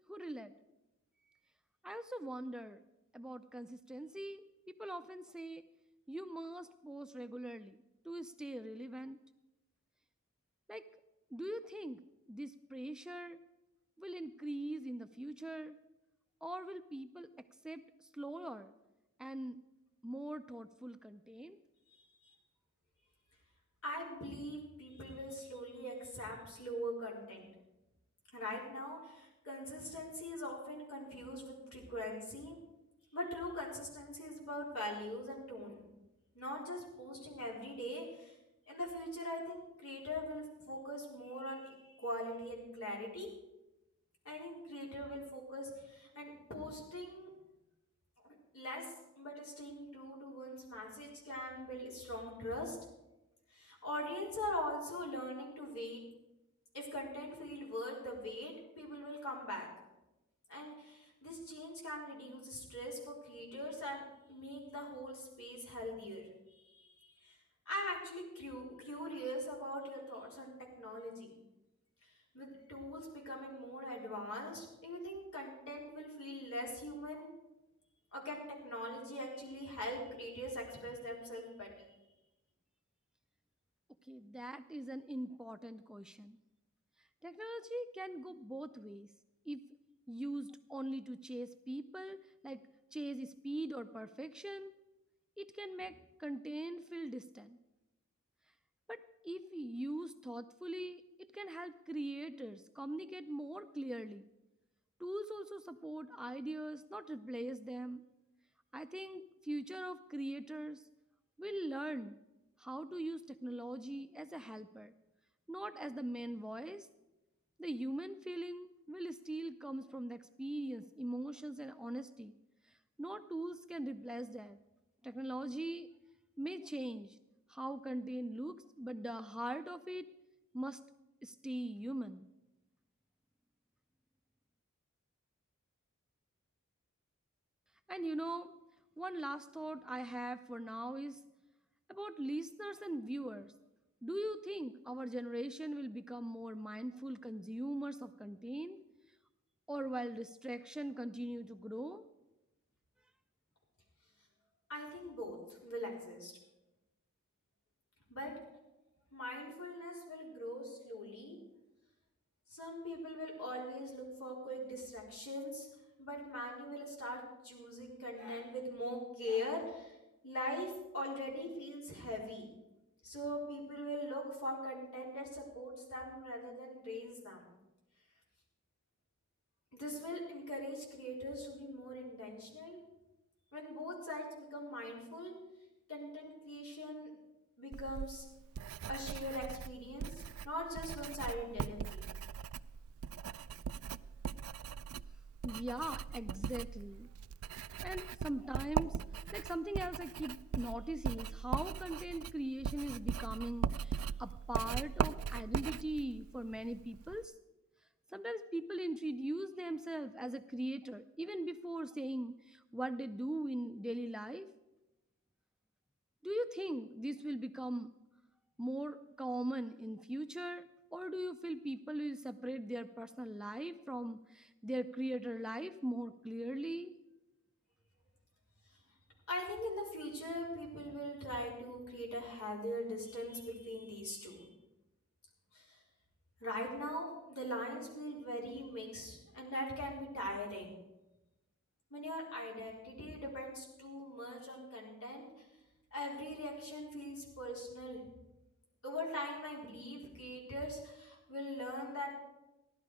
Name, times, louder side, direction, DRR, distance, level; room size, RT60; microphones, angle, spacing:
voice 1, 0.1-0.5 1.8-2.8 3.1-5.6 6.1-9.2 10.7-10.8 11.3-12.0 12.3-13.4 14.0-15.8 16.4-17.3 17.6-17.8 18.1-18.7 19.2-19.6 20.0-21.6 84.1-86.4 87.2-89.1 89.5-89.6 90.1-92.2 92.4-92.6 92.9-94.7 95.4-97.6 98.9-101.0 101.3-104.3 105.0-108.0 108.7-110.8 111.4-112.2 112.6-114.9 115.5-116.9 117.6-122.3 123.0-124.6 125.0-125.9 126.4-127.2 127.5-130.1 130.5-130.8 131.2-132.3 137.9-138.6 139.0-141.2 141.9-143.5 144.0-148.8 149.7-152.0 195.4-197.1 197.8-198.9 199.3-207.3 208.1-214.5 216.2-217.9 218.6-227.0, right 1 dB, 5° right, 9 dB, 0.4 m, -41 dB
voice 2, 23.8-27.5 28.3-32.6 33.1-35.8 36.3-38.3 38.7-43.3 44.2-47.3 48.5-48.8 49.2-52.8 53.5-56.0 56.7-59.7 60.5-66.3 66.6-67.4 67.7-71.3 72.3-77.3 78.1-81.9 154.7-155.4 155.6-156.3 158.1-158.3 159.1-161.4 162.5-165.7 166.0-170.0 170.2-172.5 173.0-177.4 179.7-182.8 183.5-185.3 185.9-187.1 187.6-188.2 188.9-192.1 229.3-234.5 235.5-235.8 236.4-240.7 241.9-245.4 245.9-248.0 248.8-252.1, left 1 dB, 85° left, -2 dB, 4.3 m, -42 dB
Writing, 187.7-207.2, right 7 dB, 80° right, 0.4 m, -40 dB
15.5 x 12.0 x 4.9 m, 0.97 s
head